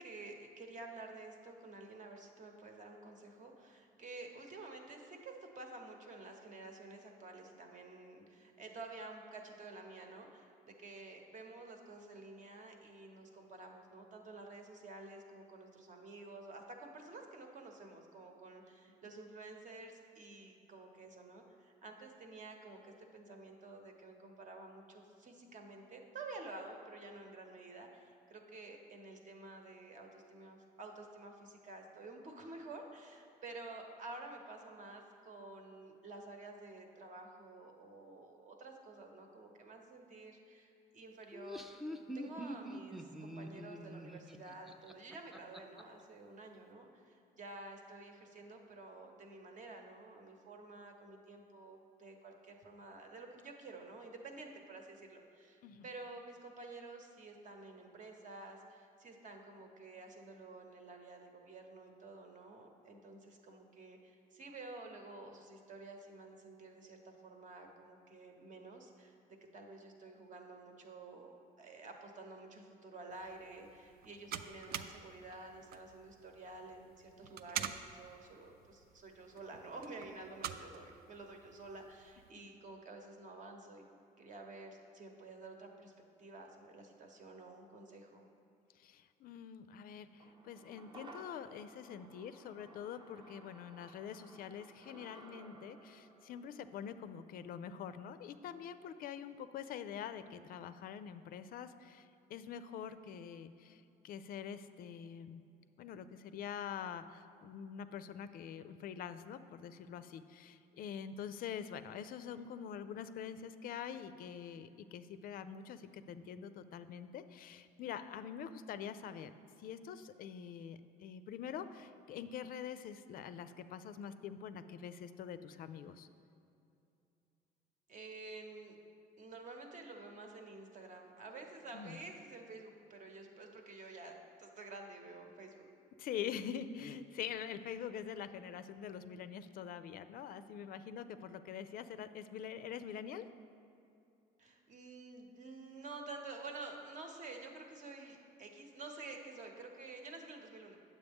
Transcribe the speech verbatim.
que quería hablar de esto con alguien, a ver si tú me puedes dar un consejo, que últimamente sé que esto pasa mucho en las generaciones actuales y también, eh, todavía un cachito de la mía, ¿no? De que vemos las cosas en línea y nos comparamos, ¿no? Tanto en las redes sociales como con nuestros amigos, o hasta con personas que no conocemos, como con los influencers y como que eso, ¿no? Antes tenía como que este pensamiento de que me comparaba mucho físicamente, todavía lo hago, pero ya no en gran medida. Creo que en el tema de autoestima autoestima física estoy un poco mejor, pero ahora me pasa más con las áreas de trabajo o otras cosas, ¿no? Como que me hace sentir inferior. Tengo a mis compañeros de la universidad y todo. Yo ya me gradué, ¿no? Hace un año, ¿no? Ya estoy ejerciendo, pero de mi manera, ¿no? A mi forma, con mi tiempo, de cualquier forma, de lo que yo quiero, ¿no? Independiente, por así decirlo. Ujú, Pero mis compañeros sí están en empresas, sí están como que haciéndolo en el área de gobierno y todo, ¿no? Entonces, como que sí veo luego sus historias y me hacen sentir de cierta forma como que menos, de que tal vez yo estoy jugando mucho, eh, apostando mucho el futuro al aire y ellos ya tienen una seguridad y están haciendo historial en ciertos lugares y yo solo, pues, soy yo sola, ¿no? Mi aguinaldo me lo doy me lo doy yo sola y como que a veces no avanzo y quería ver si me podías dar otra perspectiva sobre la situación o un consejo. mm, a ver, pues entiendo ese sentir, sobre todo porque, bueno, en las redes sociales generalmente siempre se pone como que lo mejor, ¿no? Y también porque hay un poco esa idea de que trabajar en empresas es mejor que que ser, este, bueno, lo que sería una persona que un freelance, ¿no? Por decirlo así. Eh, entonces, bueno, esos son como algunas creencias que hay y que y que sí pegan mucho, así que te entiendo totalmente. Mira, a mí me gustaría saber si estos, eh, eh, primero, ¿en qué redes es la las que pasas más tiempo en la que ves esto de tus amigos? En Normalmente lo veo más en Instagram, a veces a veces en Facebook, pero yo es es porque yo ya estoy grande y veo Facebook. Sí, sí, el el Facebook es de la generación de los millennials todavía, ¿no? Así me imagino que por lo que decías, era es mile ¿eres millennial? Mm, no tanto, bueno, no sé, yo creo que soy X, no sé qué soy, creo que yo nací en el dos mil uno.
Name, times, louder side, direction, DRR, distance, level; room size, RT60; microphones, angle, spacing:
voice 1, 0.0-41.8 42.1-69.2 69.5-83.8 84.2-85.9 86.2-88.2 127.9-128.8 129.2-135.6 144.4-150.8, right 3 dB, 50° right, 3 dB, 1.0 m, -51 dB
Laughter, 41.2-45.8, equal, ahead, 0.4 m, -45 dB
sound 1, 73.1-82.3, right 9 dB, 65° right, 0.4 m, -48 dB
voice 2, 88.8-105.4 105.8-119.3 119.6-126.1 131.7-132.0 136.0-143.3, left 8 dB, 60° left, 12 dB, 0.4 m, -45 dB
sound 2, 90.2-98.7 99.0-99.1, right 2 dB, 25° right, 0.8 m, -58 dB
9.1 x 7.3 x 3.5 m, 2.6 s
cardioid pair, 110°, 17 cm